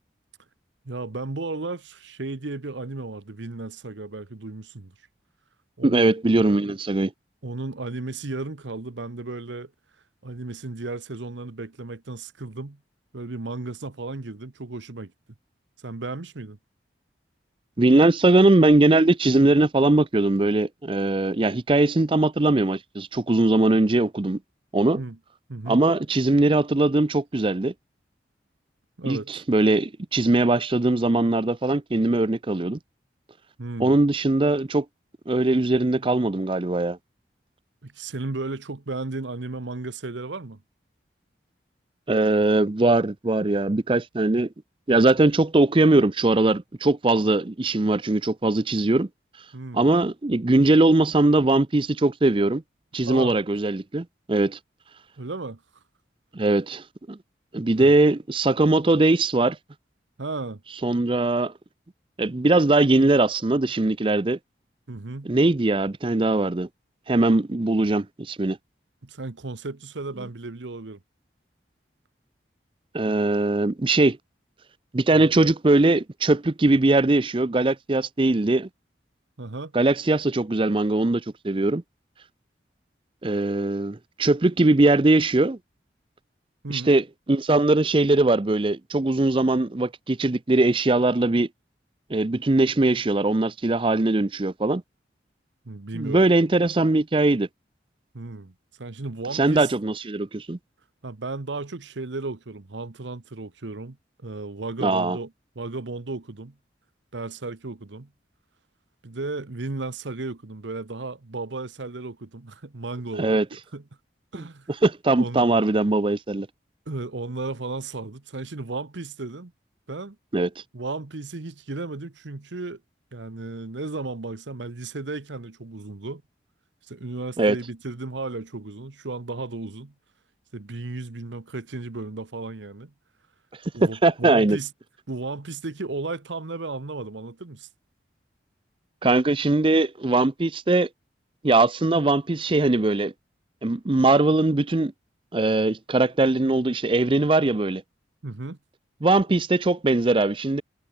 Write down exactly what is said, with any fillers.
Ya ben bu aralar şey diye bir anime vardı. Vinland Saga, belki duymuşsundur. Onun Evet biliyorum Vinland Saga'yı. onun animesi yarım kaldı. Ben de böyle animesinin diğer sezonlarını beklemekten sıkıldım. Böyle bir mangasına falan girdim. Çok hoşuma gitti. Sen beğenmiş miydin? Vinland Saga'nın ben genelde çizimlerine falan bakıyordum böyle. E, ya hikayesini tam hatırlamıyorum açıkçası. Çok uzun zaman önce okudum onu. Hı hı. Hı. Ama çizimleri hatırladığım çok güzeldi. İlk Evet. böyle çizmeye başladığım zamanlarda falan kendime örnek alıyordum. Hı. Onun dışında çok öyle üzerinde kalmadım galiba ya. Peki senin böyle çok beğendiğin anime manga serileri var mı? E, var var ya birkaç tane. Ya zaten çok da okuyamıyorum şu aralar. Çok fazla işim var çünkü çok fazla çiziyorum. Hı. Ama güncel olmasam da One Piece'i çok seviyorum. Çizim Aa, olarak özellikle. Evet. öyle mi? Evet. Bir Ya, de Sakamoto Days var. ha. Sonra e, biraz daha yeniler aslında da şimdikilerde. Hı hı. Neydi ya? Bir tane daha vardı. Hemen bulacağım ismini. Sen konsepti söyle, ben bilebiliyor olabilirim. Ee, bir şey. Bir tane çocuk böyle çöplük gibi bir yerde yaşıyor. Galaxias değildi. Aha. Galaxias da çok güzel manga. Onu da çok seviyorum. Ee, çöplük gibi bir yerde yaşıyor. Hı hı. İşte insanların şeyleri var böyle. Çok uzun zaman vakit geçirdikleri eşyalarla bir e, bütünleşme yaşıyorlar. Onlar silah haline dönüşüyor falan. Bilmiyorum. Böyle enteresan bir hikayeydi. Hmm. Sen şimdi One Sen daha Piece, çok nasıl şeyler okuyorsun? ha, ben daha çok şeyleri okuyorum. Hunter x Hunter okuyorum. Ee, Aa, Vagabond'u Vagabond'u okudum. Berserk'i okudum. Bir de Vinland Saga'yı okudum. Böyle daha baba eserleri okudum. Manga olarak. evet. Tam tam Onu, harbiden baba eserler. evet, onlara falan sardım. Sen şimdi One Piece dedin. Ben Evet. One Piece'e hiç giremedim çünkü yani ne zaman baksam, ben lisedeyken de çok uzundu. İşte üniversiteyi Evet. bitirdim, hala çok uzun. Şu an daha da uzun. İşte bin yüz bilmem kaçıncı bölümde falan yani. Bu One Aynen. Piece, bu One Piece'teki olay tam ne, ben anlamadım. Anlatır mısın? Kanka şimdi One Piece'te ya aslında One Piece şey hani böyle e, Marvel'ın bütün e, karakterlerinin olduğu işte evreni var ya böyle. Hı hı. One Piece'te çok benzer abi. Şimdi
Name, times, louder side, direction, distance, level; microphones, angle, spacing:
voice 1, 0.8-4.9 5.8-6.1 6.5-6.6 7.4-9.7 10.2-12.8 13.1-15.1 15.8-16.6 25.0-25.2 25.5-25.8 29.0-29.4 33.6-33.9 37.8-40.6 49.5-49.9 53.1-53.4 55.2-55.6 57.7-57.9 60.2-60.6 64.9-65.3 69.0-71.0 75.1-75.3 79.4-79.7 86.6-86.9 95.6-96.2 98.1-99.7 101.0-106.5 107.1-108.1 109.0-113.4 113.7-113.8 114.3-114.7 115.2-115.5 116.9-119.5 119.9-120.2 120.7-122.8 123.1-126.2 126.9-129.9 130.5-132.9 133.7-134.7 135.1-137.7 148.2-148.6, right 3 dB, 90° right, 1.1 m, -34 dB
voice 2, 5.8-7.1 17.8-24.4 24.7-25.0 25.7-27.7 29.1-32.8 33.8-34.9 35.3-37.0 42.1-44.5 44.9-49.1 49.7-52.6 52.9-54.6 56.3-57.2 57.5-59.6 60.8-61.5 62.2-64.4 65.2-66.7 67.1-68.6 72.9-74.2 74.9-78.7 79.7-81.8 83.2-85.6 86.7-91.5 92.1-94.8 95.9-97.5 99.3-100.6 104.8-105.2 113.2-113.5 114.3-114.4 114.8-116.5 120.3-120.5 127.4-127.6 133.8-134.6 139.0-140.9 141.4-143.1 143.6-144.9 145.3-147.8 149.0-150.6, right 2 dB, 30° right, 0.5 m, -21 dB
head